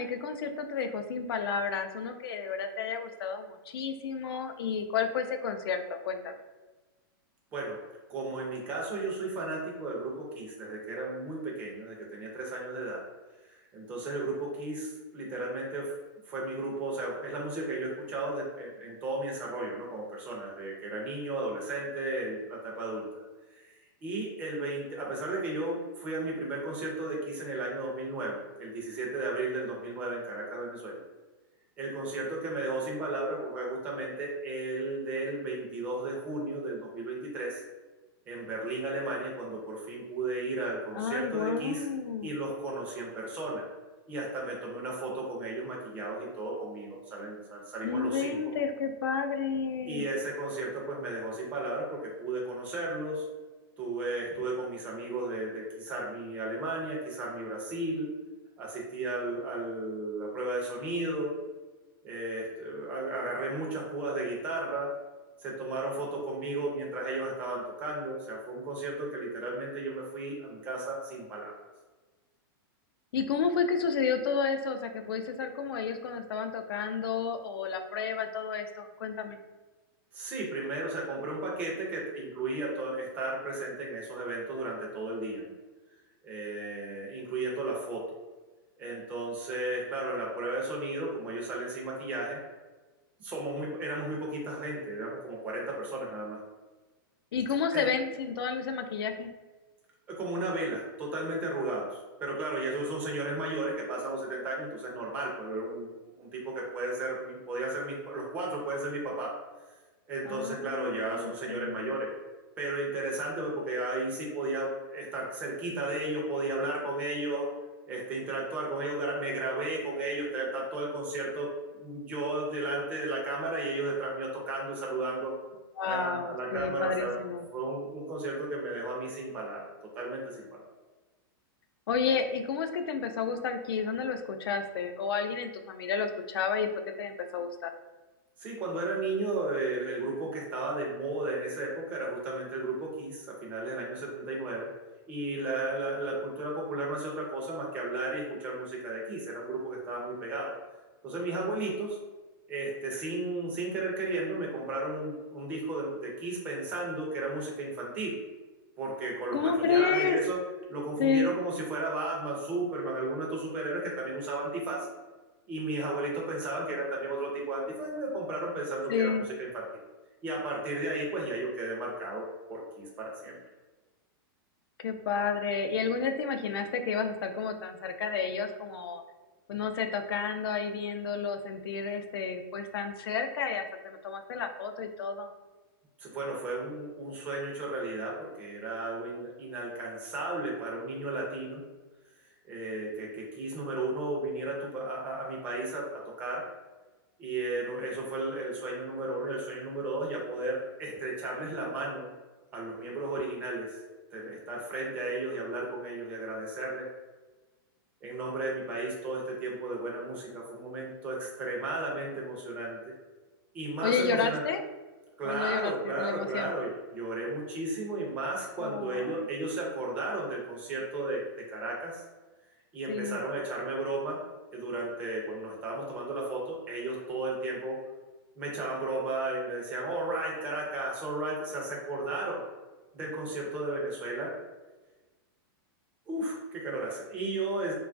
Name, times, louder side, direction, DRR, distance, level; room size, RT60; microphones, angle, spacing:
voice 1, 0.0-6.4 40.9-42.3 47.8-50.0 73.1-79.4 97.3-99.3 110.3-111.9 125.8-127.5 131.9-136.7 137.0-137.7 159.3-160.2 161.0-161.3 168.9-169.3 174.8-179.0 179.5-185.3 213.8-214.6 215.2-216.5 218.6-219.2 222.9-223.2, left 6 dB, 85° left, 7 dB, 0.4 m, -31 dB
voice 2, 8.1-13.0 13.4-15.9 16.3-23.2 23.5-23.8 24.0-31.0 31.8-37.6 38.3-41.9 42.2-43.7 44.1-48.4 49.8-53.3 53.8-58.1 58.6-61.3 62.0-64.9 65.4-71.5 80.1-85.5 86.2-88.0 88.8-92.4 93.2-96.4 97.7-97.9 100.1-105.9 106.2-109.3 110.1-112.1 112.6-117.5 117.9-125.3 125.8-127.2 127.5-129.6 130.0-130.7 138.4-144.7 145.1-150.5 151.0-152.0 152.5-158.2 158.8-160.4 160.7-164.9 165.5-169.5 170.2-172.2 172.5-173.4 186.0-191.6 192.4-196.4 197.2-202.0 202.5-203.8 204.1-206.9 208.0-212.9 213.5-214.4 215.2-222.0 222.7-224.2 224.5-227.8 228.4-232.4 232.9-234.3 236.1-237.7, right 2 dB, 10° right, -3 dB, 0.4 m, -34 dB
3.0 x 2.3 x 2.5 m, 1.2 s
supercardioid pair, 180°, 12 cm